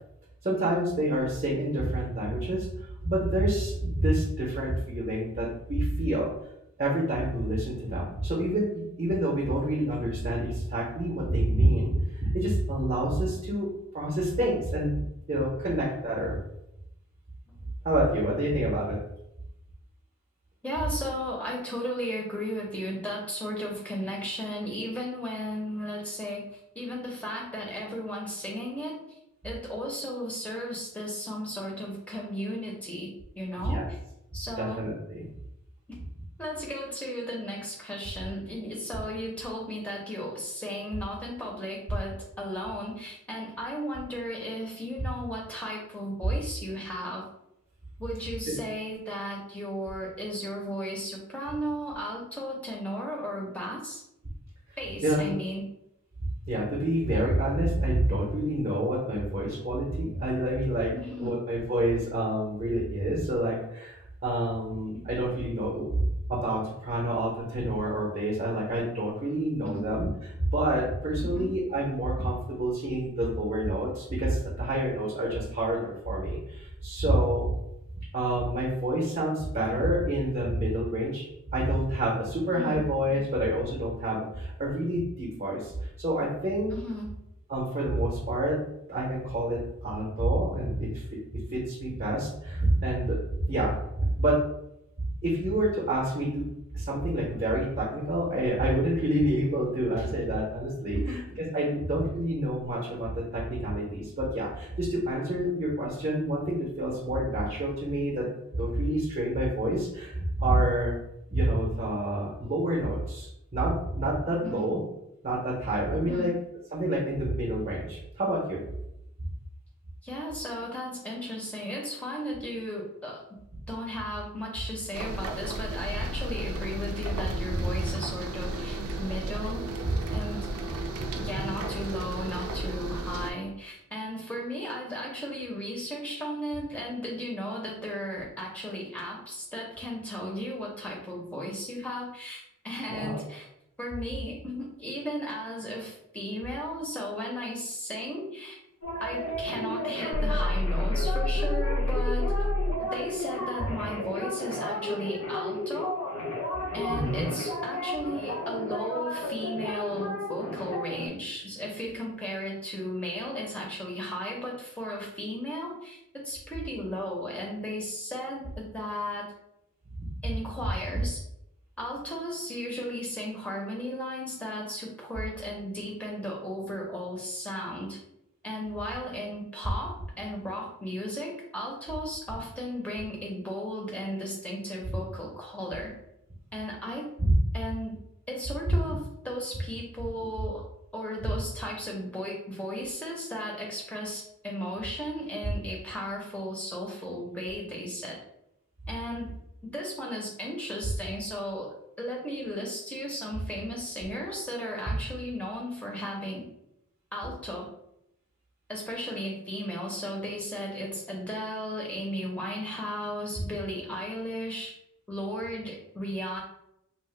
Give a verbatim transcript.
Sometimes they are saying in different languages, but there's this different feeling that we feel every time we listen to them. So even even though we don't really understand exactly what they mean, it just allows us to process things and you know connect better. How about you? What do you think about it? Yeah, so I totally agree with you. That sort of connection, even when, let's say, even the fact that everyone's singing it, it also serves as some sort of community, you know? Yes, So definitely. let's go to the next question. Y- So you told me that you sing not in public but alone, and I wonder if you know what type of voice you have. Would you say that your is your voice soprano, alto, tenor, or bass? Bass, I Yeah, mean. yeah. To be very honest, I don't really know what my voice quality. I, I mean, like what my voice um really is. So like um I don't really know about soprano, alto, tenor, or bass. I like I don't really know them, but Mhm. personally, I'm more comfortable singing the lower notes because the higher notes are just harder for me. So um, my voice sounds better in the middle range. I don't have a super high Mhm. voice, but I also don't have a really deep voice. So I think Mhm. um, for the most part, I can call it alto, and it fi- it fits me best. And yeah, but if you were to ask me to something like very technical, I, I wouldn't really be able to answer that honestly because I don't really know much about the technicalities. But yeah, just to answer your question, one thing that feels more natural to me that don't really strain my voice are you know the lower notes, not not that Mhm. low, not that high. I mean like Mhm. something like in the middle range. How about you? Yeah, so that's interesting. It's fine that you uh, don't have much to say about this, but I actually agree with you that your voice is sort of middle and yeah, not too low, not too high. And for me, I've actually researched on it. And did you know that there are actually apps that can tell you what type of voice you have? And Wow. for me, even as a female, so when I sing, I cannot hit the high notes for sure, but they said that my voice is actually alto and Mhm. it's actually a low female vocal range. If you compare it to male, it's actually high, but for a female, it's pretty low. And they said that in choirs, altos usually sing harmony lines that support and deepen the overall sound. And while in pop and rock music, altos often bring a bold and distinctive vocal color. And I and it's sort of those people or those types of boy- voices that express emotion in a powerful, soulful way, they said. And this one is interesting. So let me list you some famous singers that are actually known for having alto, especially in females. So they said it's Adele, Amy Winehouse, Billie Eilish, Lord, Rihanna.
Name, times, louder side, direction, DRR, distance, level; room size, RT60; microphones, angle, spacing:
voice 1, 0.4-6.3 6.8-8.7 9.0-13.7 13.9-16.4 17.8-19.0 33.6-33.8 34.6-35.3 48.5-48.6 55.0-55.2 56.5-60.9 61.2-70.1 70.4-77.5 78.1-81.3 81.5-86.7 87.5-88.6 88.9-91.0 91.5-93.1 93.5-94.4 95.2-96.4 96.7-101.2 101.5-108.2 108.5-111.0 111.3-114.8 115.2-116.3 116.7-118.6 131.0-131.4 142.9-143.2 156.9-157.3 170.0-170.1 184.8-184.9 187.2-187.3, right 1 dB, 35° right, -4 dB, 0.6 m, -28 dB
voice 2, 20.6-29.0 29.4-34.0 34.3-34.8 35.9-36.0 36.4-47.3 48.0-54.0 54.8-55.7 60.9-61.4 64.9-65.0 69.6-69.9 71.2-71.5 82.5-82.8 86.7-87.1 100.9-101.2 101.7-101.8 114.4-114.7 116.0-116.3 120.0-123.2 123.7-129.6 130.1-130.5 131.2-143.5 143.8-148.6 149.0-152.3 152.8-155.9 156.7-169.3 170.2-171.2 171.8-178.0 178.4-185.9 186.5-187.1 187.5-188.0 188.3-190.6 190.9-198.2 198.9-199.3 199.6-206.5 207.1-207.7 208.7-214.7 215.1-216.4, equal, 5° left, -2 dB, 0.6 m, -35 dB
sound 1, 124.9-133.3, right 1 dB, 85° right, 0.4 m, -33 dB
sound 2, 148.8-161.1, left 1 dB, 85° left, 0.7 m, -33 dB
sound 3, 150.1-152.9, left 1 dB, 55° left, 0.4 m, -27 dB
2.8 x 2.0 x 3.2 m, 0.81 s
head